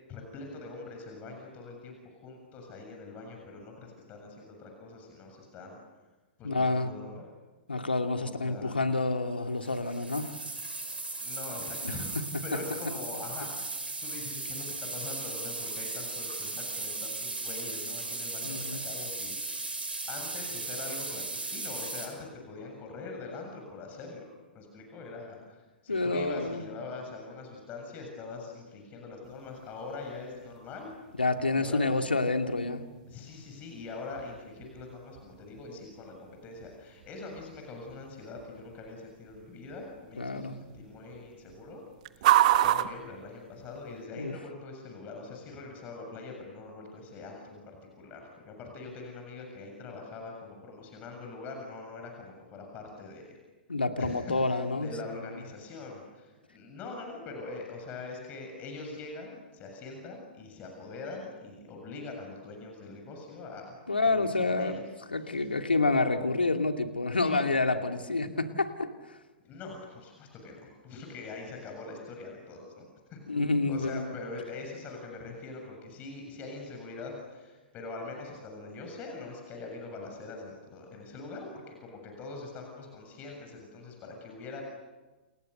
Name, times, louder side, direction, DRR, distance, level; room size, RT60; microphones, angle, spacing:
voice 1, 0.1-5.8 6.4-7.3 8.2-8.8 11.2-19.8 20.1-24.3 24.5-30.9 31.5-32.1 33.1-41.8 42.2-53.4 54.0-63.8 64.0-64.8 65.2-65.6 67.2-67.5 69.4-73.2 73.7-84.6, left 3 dB, 30° left, 2 dB, 7.4 m, -43 dB
voice 2, 6.4-6.9 7.7-10.3 11.8-12.2 18.4-18.8 25.9-26.6 31.2-32.9 40.2-40.5 44.2-44.3 53.7-54.9 63.9-64.8 65.1-68.9 73.3-74.1, left 3 dB, 80° left, 6 dB, 2.5 m, -28 dB
sound 1, 9.6-22.1, right 3 dB, 75° right, 6.8 m, -37 dB
sound 2, 29.2-44.1, right 14 dB, 45° right, 1.3 m, -34 dB
30.0 x 29.5 x 6.8 m, 1.2 s
figure-of-eight pair, 105°, 5 cm